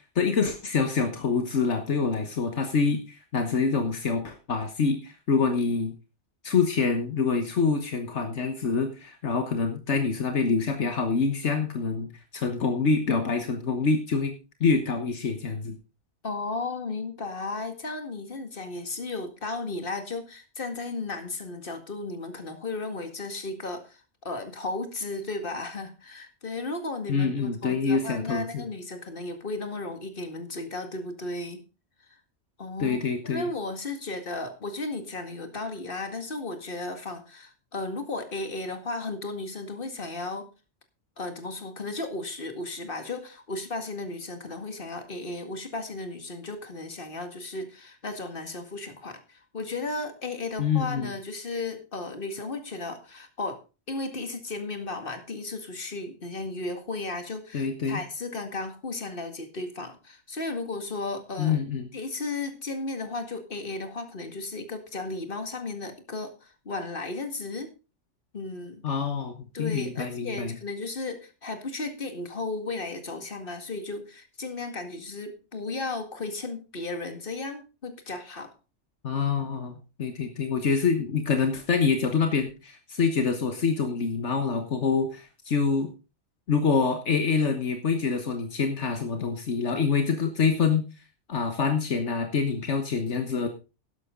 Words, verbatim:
的一个小小投资啦，对我来说，它是一当成一种小把戏。如果你出钱，如果你出全款这样子，然后可能在女生那边留下比较好的印象，可能成功率、表白成功率就会略高一些这样子。哦，明白。这样你这样讲也是有道理啦。就站在男生的角度，你们可能会认为这是一个呃投资，对吧？对，如果你们没有嗯嗯，对，一个投资的话，那那个小投资，女生可能也不会那么容易给你们追到，对不对？对哦，因为对对，我是觉得，我觉得你讲的有道理啦，但是我觉得仿，呃，如果 A A 的话，很多女生都会想要，呃，怎么说？可能就五十五十吧，就五十八线的女生可能会想要 A A，五十八线的女生就可能想要就是那种男生付全款。我觉得 A A 的话呢，嗯嗯就是呃，女生会觉得哦。因为第一次见面吧嘛，第一次出去，人家约会啊，就对对，才是刚刚互相了解对方，所以如果说呃嗯嗯第一次见面的话，就 A A 的话，可能就是一个比较礼貌上面的一个往来这样子。嗯，哦，明对，而明白明白。且可能就是还不确定以后未来的走向嘛，所以就尽量感觉就是不要亏欠别人，这样会比较好。哦，对对对，我觉得是你可能在你的角度那边是会觉得说是一种礼貌，然后过后就如果 A A 了，你也不会觉得说你欠他什么东西，然后因为这个这一份啊饭钱啊电影票钱这样子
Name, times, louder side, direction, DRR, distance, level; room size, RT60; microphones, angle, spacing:
voice 1, 0.1-5.9 6.4-12.1 12.3-14.3 14.6-15.8 27.1-28.6 32.8-33.5 50.6-51.1 57.5-58.0 61.4-61.9 68.8-70.6 79.0-85.9 86.5-90.8 91.3-93.5, left 5 dB, 75° left, 7 dB, 1.6 m, -26 dB
voice 2, 16.2-31.6 32.6-40.5 41.2-53.6 53.9-61.6 61.9-67.7 68.3-68.8 69.5-78.5, left 3 dB, 50° left, 7 dB, 2.2 m, -35 dB
12.5 x 11.0 x 3.8 m, 0.31 s
omnidirectional pair, 1.2 m